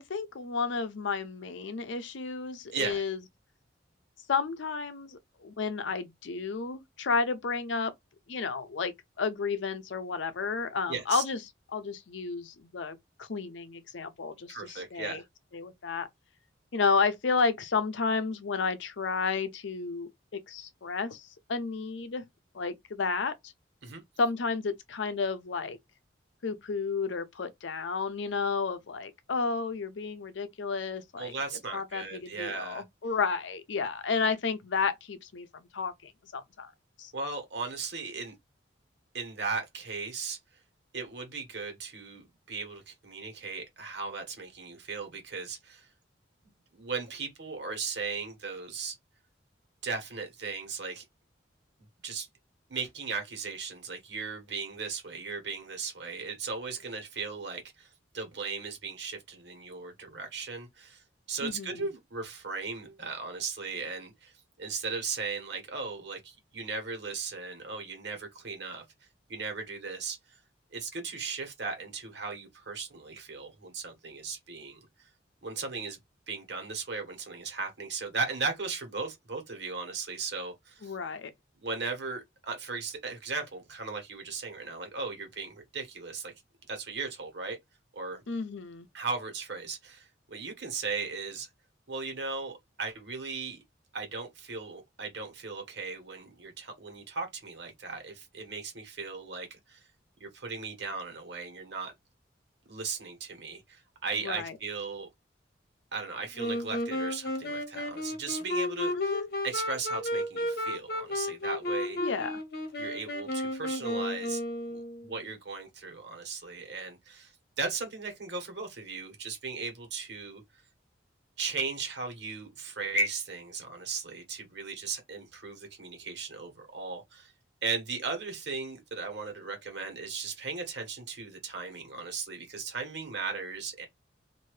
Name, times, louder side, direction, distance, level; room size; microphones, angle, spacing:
voice 1, 0.0-3.2 4.3-7.9 8.3-11.4 11.7-15.2 15.5-16.1 16.7-20.1 20.5-22.2 22.5-23.5 24.2-25.8 26.4-31.3 31.7-35.5 35.7-36.7 37.0-37.1 61.4-61.9 80.8-81.3 88.3-88.9 104.2-104.5 109.0-109.3 112.0-112.4, left 4 dB, 75° left, 0.6 m, -32 dB
voice 2, 2.7-3.0 10.9-11.2 14.5-15.2 23.8-24.0 31.2-32.8 37.1-38.3 39.1-40.4 40.9-45.9 46.7-48.9 49.8-51.0 52.0-52.3 52.7-57.9 58.1-64.3 64.6-68.8 69.3-70.4 70.7-75.1 75.4-76.0 76.3-80.9 81.6-86.3 86.7-87.6 87.9-88.2 88.9-91.5 91.9-93.6 93.9-99.8 100.2-101.9 102.7-105.1 105.9-108.9 109.4-112.0 112.8-114.4 114.7-120.4 121.4-127.3 127.6-133.9, right 4 dB, 65° right, 1.3 m, -37 dB
Wind instrument woodwind instrument, 106.4-115.1, left 1 dB, 55° left, 0.9 m, -33 dB
2.7 x 2.6 x 3.2 m
head